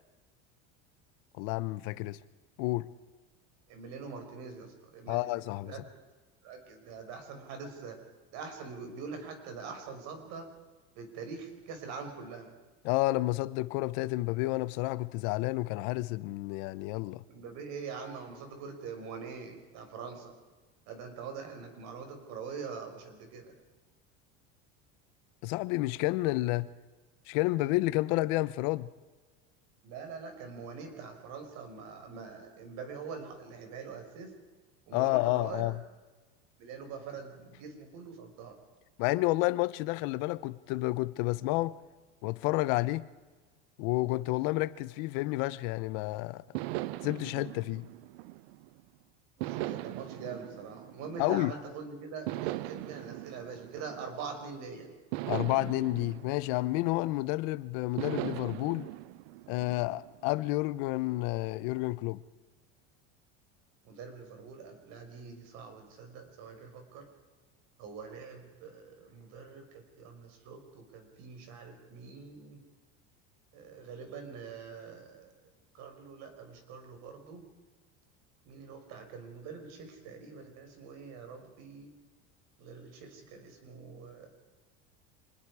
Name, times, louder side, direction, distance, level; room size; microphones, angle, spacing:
voice 1, 1.4-2.2 2.6-2.9 5.1-5.7 12.8-17.2 25.4-26.7 27.3-28.9 34.9-35.8 39.0-41.8 42.2-43.1 43.8-46.4 47.0-47.9 51.2-51.5 55.3-58.9 59.5-62.2, left 20 dB, 65° left, 0.9 m, -30 dB
voice 2, 3.7-5.8 6.4-8.0 8.3-10.5 11.0-12.5 17.3-20.4 20.9-23.5 29.8-34.3 34.9-35.7 36.6-38.6 49.4-54.9 63.8-67.1 67.8-72.6 73.5-75.3 75.7-77.4 78.5-81.9 82.6-84.3, right 5 dB, 60° right, 5.2 m, -44 dB
sound 1, 46.5-48.8 49.4-51.7 52.3-54.5 55.1-57.4 58.0-60.2, right 18 dB, 80° right, 0.7 m, -40 dB
26.5 x 21.0 x 4.9 m
supercardioid pair, 140°, 31 cm